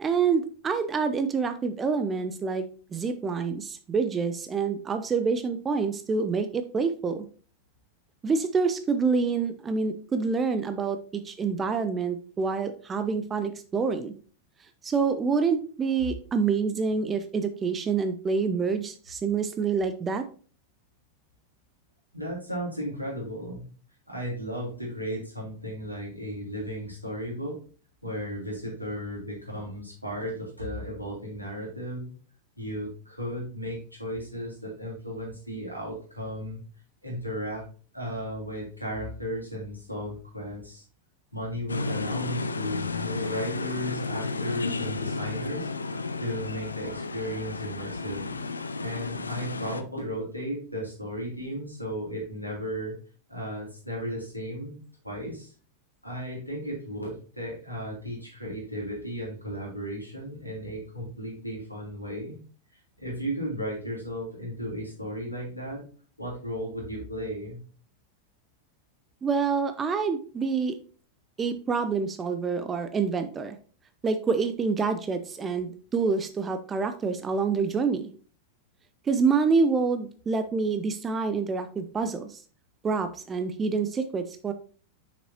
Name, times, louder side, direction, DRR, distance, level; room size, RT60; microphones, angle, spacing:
voice 1, 0.0-2.7 2.9-7.3 8.2-14.1 14.8-20.3 69.2-70.8 71.4-73.6 74.0-78.1 79.1-82.4 82.8-84.5, right 5 dB, 20° right, 9 dB, 0.6 m, -27 dB
voice 2, 22.1-23.7 24.1-27.6 28.0-32.1 32.6-36.6 37.0-37.6 37.9-40.8 41.3-45.7 46.2-48.4 48.8-52.9 53.3-54.8 55.0-55.5 56.0-62.4 62.7-65.8 66.2-67.6, equal, 90° right, -4 dB, 3.1 m, -35 dB
sound 1, 41.7-49.8, left 3 dB, 75° left, 0.4 m, -33 dB
7.0 x 6.0 x 2.8 m, 0.41 s
figure-of-eight pair, 90°, 0 cm